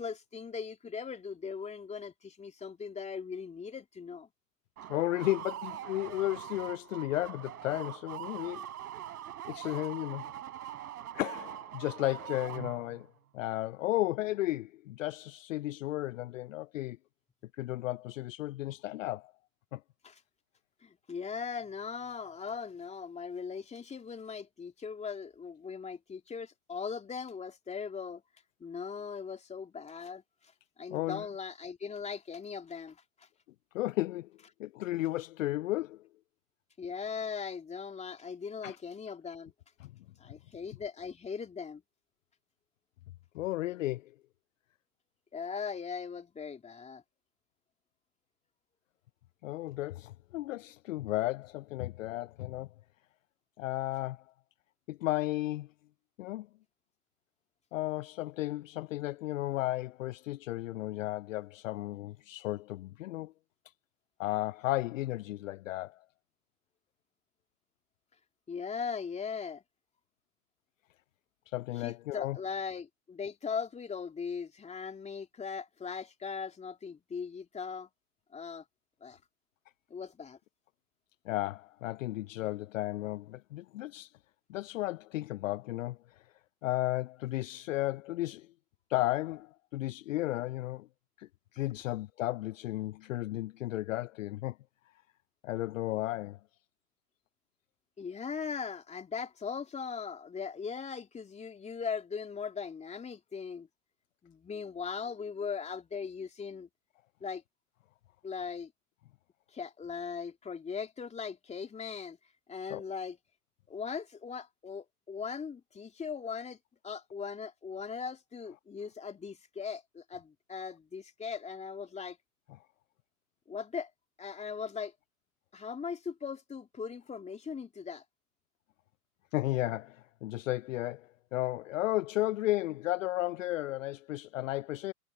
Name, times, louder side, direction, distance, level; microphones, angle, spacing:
voice 1, 0.0-4.3 20.0-20.2 20.8-28.2 28.6-30.2 30.8-33.0 36.8-39.5 40.2-41.8 45.3-47.0 68.5-69.6 71.8-77.9 78.3-78.6 79.0-79.2 79.9-80.4 98.0-103.7 104.2-106.7 107.2-107.4 108.2-108.7 109.5-112.2 112.5-113.2 113.7-116.6 116.8-122.2 123.5-123.9 124.2-124.9 125.5-128.0, left 6 dB, 15° left, 2.7 m, -39 dB
sound 1, 4.8-13.1, right 11 dB, 65° right, 4.9 m, -43 dB
voice 2, 4.9-8.7 9.5-10.3 11.1-13.1 13.3-17.0 17.5-19.3 19.7-19.8 30.9-31.3 33.7-34.3 34.6-36.0 38.6-38.8 39.8-39.9 43.3-44.1 49.4-52.7 53.6-54.2 54.9-55.7 56.2-56.5 57.7-63.3 64.2-66.0 71.5-72.4 81.3-84.1 84.5-86.3 86.6-88.5 88.9-90.9 91.2-94.6 95.4-96.4 112.7-112.8 129.3-134.9, left 16 dB, 55° left, 0.6 m, -34 dB
hypercardioid pair, 105°, 47 cm